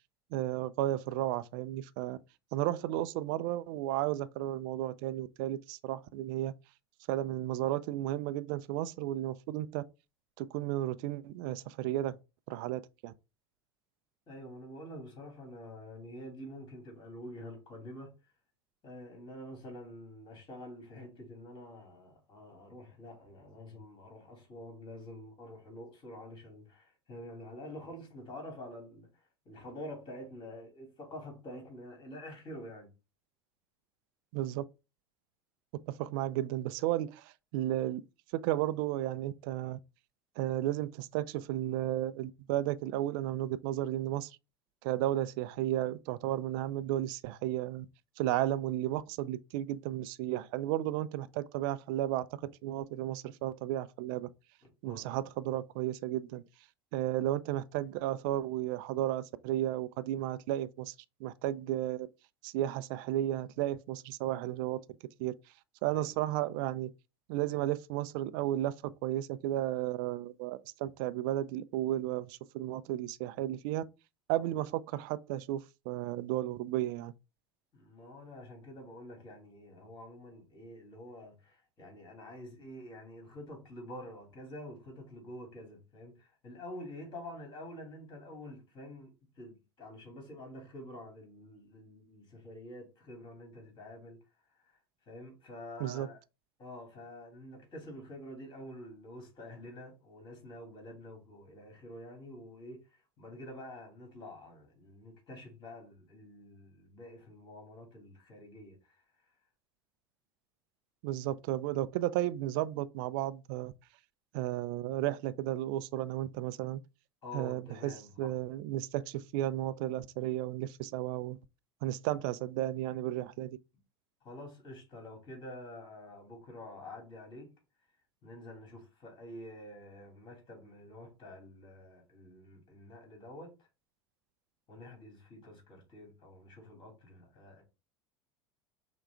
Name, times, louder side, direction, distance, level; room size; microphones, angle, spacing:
voice 1, 0.3-2.2 2.5-6.5 7.1-9.8 10.4-12.2 12.5-13.1 34.3-34.6 35.9-38.0 38.3-39.8 40.4-44.4 44.8-47.9 48.2-54.3 54.8-56.4 56.9-60.9 61.2-62.1 62.4-64.8 65.2-65.3 65.8-66.9 67.3-73.8 74.3-77.1 95.8-96.1 111.0-113.7 114.3-116.8 117.3-121.4 121.8-123.6, right 13 dB, 50° right, 0.4 m, -33 dB
voice 2, 14.3-18.1 18.8-29.1 29.5-32.9 54.8-55.3 65.9-66.1 74.4-74.5 77.7-89.1 89.4-94.2 95.1-96.2 96.6-102.8 103.2-108.8 117.2-118.3 124.2-127.5 128.2-133.5 134.7-137.6, left 1 dB, 35° left, 2.6 m, -47 dB
5.7 x 2.3 x 3.4 m
figure-of-eight pair, 75°, 14 cm